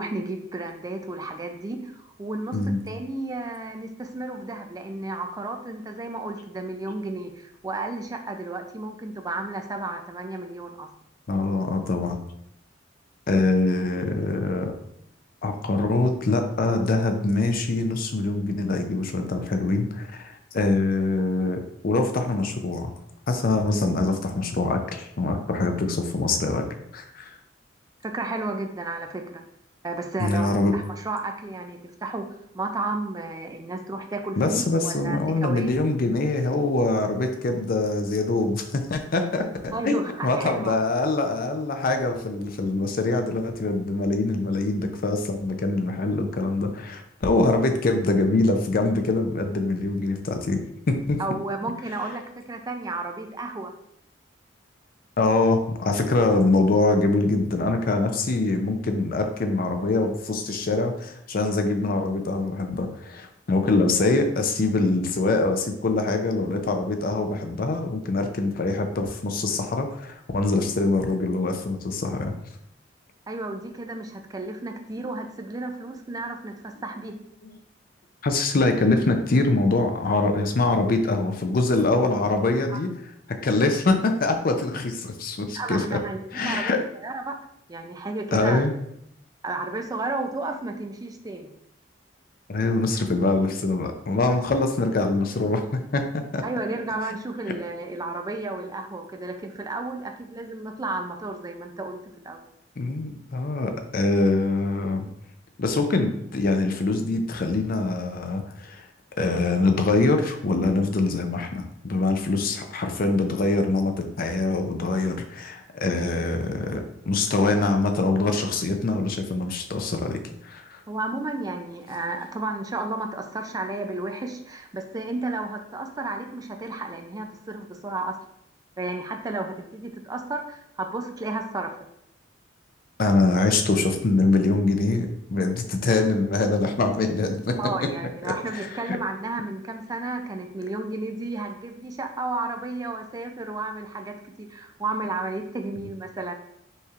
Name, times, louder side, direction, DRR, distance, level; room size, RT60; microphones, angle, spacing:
voice 1, 0.0-10.9 28.0-29.4 29.8-35.7 39.7-40.8 51.2-53.7 56.3-56.4 73.3-77.2 82.7-82.8 85.5-86.7 87.0-87.4 87.7-88.7 89.4-91.5 96.4-102.4 120.9-128.2 128.8-131.8 137.6-146.3, right 2 dB, 20° right, 5 dB, 0.4 m, -32 dB
voice 2, 11.3-12.2 13.3-14.7 15.4-22.9 23.3-26.7 26.9-27.3 30.2-30.7 34.4-40.0 40.2-50.6 50.9-51.2 55.2-72.3 78.2-82.9 83.3-86.0 86.3-86.8 88.3-88.7 92.5-96.4 102.8-105.1 105.6-108.9 109.2-120.8 133.0-137.6 138.2-139.0, left 3 dB, 50° left, 6 dB, 0.5 m, -24 dB
5.4 x 3.1 x 2.4 m, 0.75 s
head